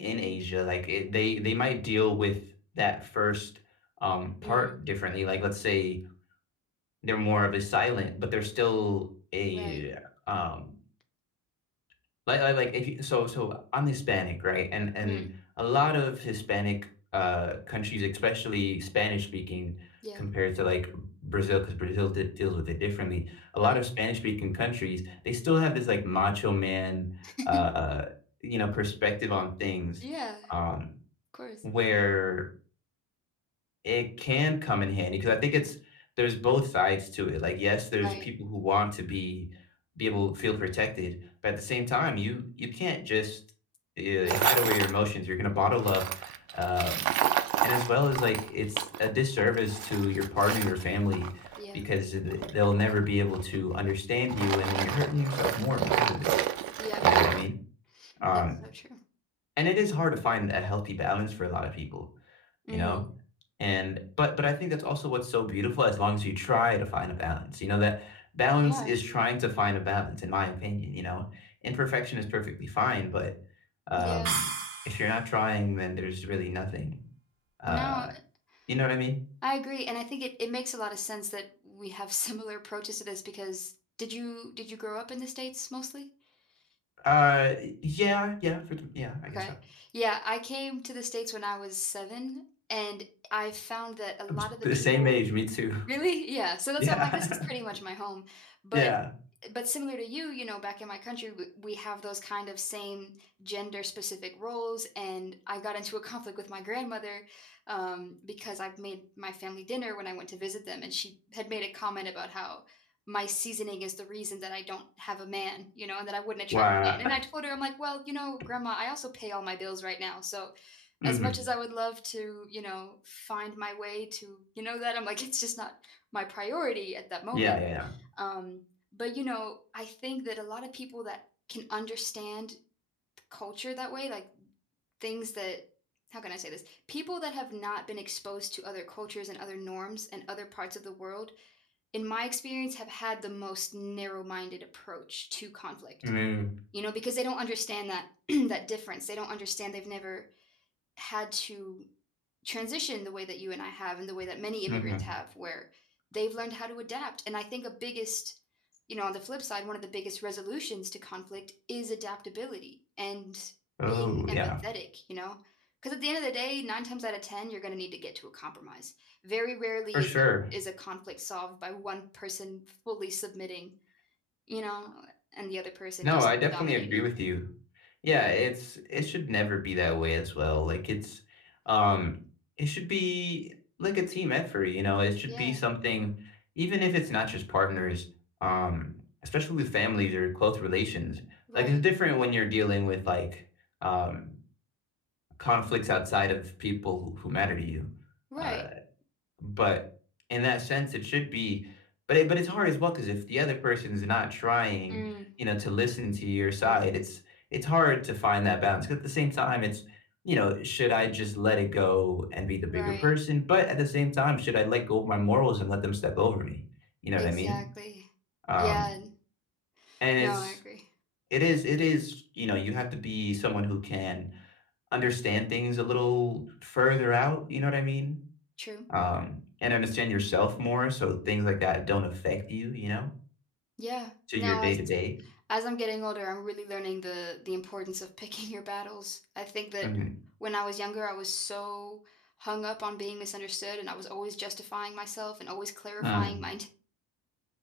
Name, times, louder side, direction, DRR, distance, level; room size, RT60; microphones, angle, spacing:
voice 1, 0.0-2.4 2.7-3.5 4.0-6.0 7.0-9.1 9.3-10.0 10.3-10.7 12.3-15.2 15.6-16.7 17.1-19.7 20.1-27.1 27.5-28.0 28.4-30.0 30.5-30.8 31.6-32.4 33.8-38.1 38.5-39.4 40.0-41.1 41.4-43.4 44.0-47.1 47.6-51.5 51.8-56.3 57.0-57.6 58.2-58.5 59.6-62.0 62.7-63.0 63.6-73.3 73.9-74.4 74.8-77.0 77.6-78.0 78.7-79.2 87.0-89.4 94.3-95.9 96.8-97.1 98.7-99.0 116.5-117.0 121.0-121.3 127.3-127.9 146.0-146.5 154.7-155.0 163.8-164.6 169.9-170.5 176.0-177.5 178.0-181.2 181.7-182.1 182.6-183.5 183.8-186.1 186.6-188.0 188.4-188.9 189.3-191.2 191.5-193.4 193.8-194.3 195.4-197.9 198.4-198.6 199.4-199.8 200.3-201.6 202.1-205.0 205.4-207.2 207.5-209.8 210.2-216.5 217.0-217.6 218.5-218.8 220.0-220.5 221.3-224.2 224.9-228.2 228.9-233.1 234.3-235.1 239.8-240.1 246.0-246.3, left 5 dB, 50° left, 5 dB, 1.2 m, -28 dB
voice 2, 4.4-4.8 9.5-9.8 15.0-15.3 20.0-20.2 23.6-23.8 27.2-27.3 30.0-30.5 31.3-31.6 38.0-38.2 44.2-44.5 51.6-51.9 56.8-57.0 57.9-59.0 62.7-63.1 68.6-69.0 74.0-74.4 77.7-78.1 78.5-78.6 79.4-83.7 84.0-86.1 89.3-92.4 92.7-93.0 93.3-95.2 95.9-98.9 99.4-127.6 128.2-128.6 128.9-131.2 131.5-132.6 133.3-134.5 135.0-135.6 136.1-141.6 141.9-145.9 146.7-150.2 151.0-151.8 152.4-155.8 156.1-158.3 158.9-161.4 161.7-163.5 163.9-165.4 165.8-170.1 170.5-173.7 174.5-175.1 175.4-176.3 176.5-177.0 185.2-185.6 191.5-191.8 198.3-198.6 204.9-205.3 206.6-207.0 212.7-213.1 217.2-218.1 218.6-219.1 219.8-220.9 228.6-228.9 233.8-234.8 235.2-239.9 240.4-246.7, left 2 dB, ahead, 2 dB, 0.5 m, -37 dB
Tools, 44.3-44.9 45.8-49.1 49.4-51.6 52.3-53.9 54.3-57.5, right 12 dB, 55° right, 0.5 m, -29 dB
sound 1, 74.2-75.3, right 5 dB, 80° right, 1.0 m, -33 dB
6.5 x 2.4 x 2.6 m, 0.37 s
supercardioid pair, 60°, 47 cm